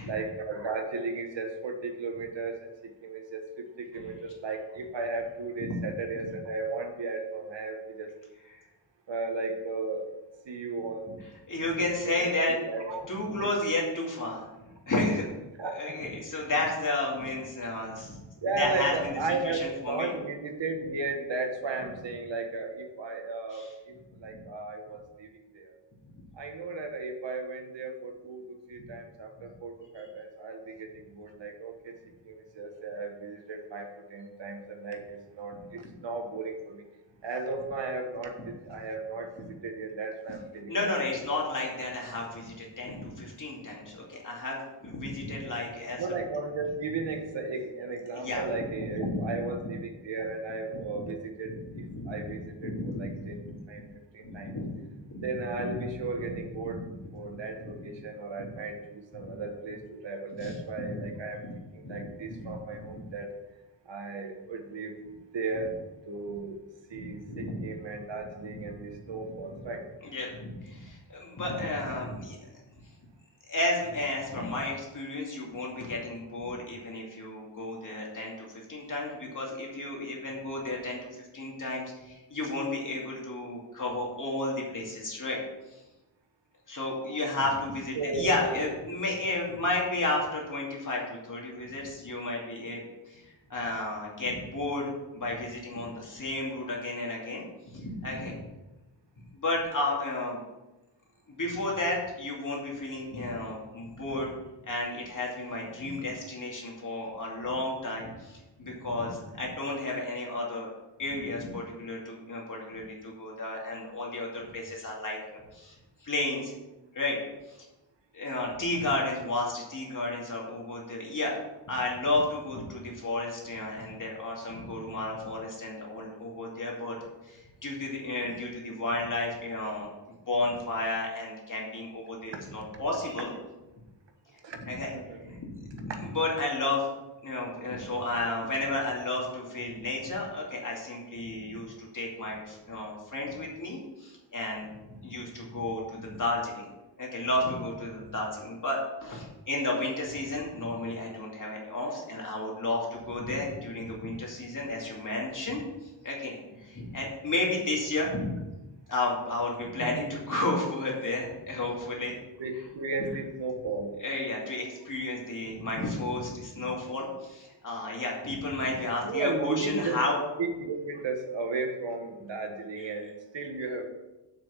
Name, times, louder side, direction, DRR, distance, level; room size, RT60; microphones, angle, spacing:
voice 1, 0.0-2.6 3.0-8.1 9.1-10.1 10.4-11.1 11.8-12.3 12.6-13.5 15.6-15.7 18.4-23.9 24.2-25.7 26.4-31.9 32.2-36.8 37.2-40.9 41.3-41.5 46.0-53.4 53.7-53.8 54.1-54.5 55.2-56.9 57.1-61.4 61.7-63.4 63.9-65.0 65.3-66.6 66.9-69.8 87.9-88.7 134.4-134.6 134.9-135.2 159.8-160.1 162.4-163.9 169.0-173.8, right 3 dB, 80° right, 4 dB, 1.4 m, -35 dB
voice 2, 11.5-12.5 13.1-14.4 14.9-15.3 15.8-18.2 18.5-19.1 19.4-20.1 23.5-23.7 40.7-46.0 48.2-48.5 49.0-49.2 50.9-51.0 51.5-52.3 52.6-53.5 54.2-55.2 55.6-55.8 57.6-57.7 58.4-58.5 59.1-59.2 60.4-60.6 60.9-61.0 61.4-61.5 61.8-63.0 66.9-67.0 67.3-67.7 68.8-68.9 69.5-69.6 70.0-72.4 73.5-81.0 81.3-85.4 85.7-85.8 86.7-93.2 93.5-97.4 97.7-98.4 99.3-100.4 101.3-104.3 104.6-110.7 111.0-115.7 116.0-116.5 116.9-117.2 117.5-117.6 118.1-121.4 121.7-127.0 127.2-129.9 130.3-133.3 134.7-134.9 135.2-136.9 137.2-144.7 145.0-146.7 147.0-158.4 158.9-162.1 164.0-170.1 172.8-173.1, left 2 dB, 45° left, -2 dB, 2.5 m, -32 dB
7.3 x 6.1 x 7.2 m, 1.0 s
wide cardioid pair, 180°, 43 cm